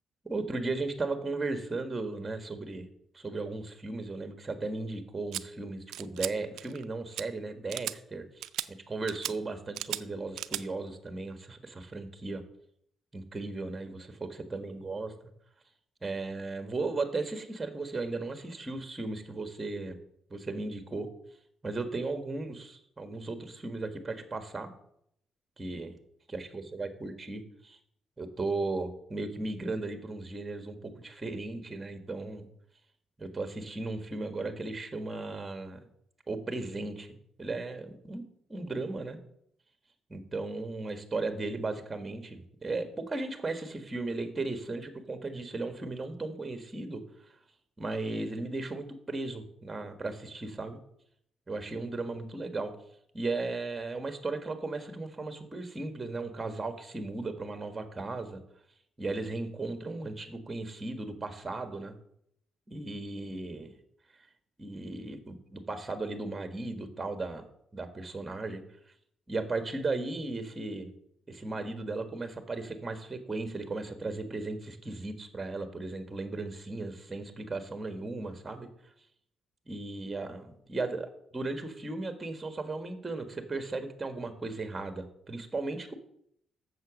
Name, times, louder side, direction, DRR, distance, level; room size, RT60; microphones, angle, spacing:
voice 1, 0.2-2.9 3.1-12.4 13.1-15.1 16.0-20.0 20.3-21.1 21.6-24.7 25.6-26.0 26.3-27.8 28.2-32.5 33.2-35.8 36.3-37.1 37.4-39.2 40.1-47.0 47.8-50.8 51.5-52.7 53.1-58.4 59.0-62.0 62.7-63.7 64.6-67.4 67.7-68.6 69.3-70.9 71.3-78.7 79.7-81.1 81.3-85.9, right 3 dB, 20° right, 8 dB, 1.6 m, -36 dB
sound 1, 5.3-5.4 5.9-6.3 6.6-6.8 7.1-7.2 7.7-8.0 8.4-8.7 9.1-9.3 9.7-10.0 10.4-10.6, right 13 dB, 85° right, 0.3 m, -35 dB
8.0 x 7.0 x 6.4 m, 0.72 s
cardioid pair, 90°, 0 cm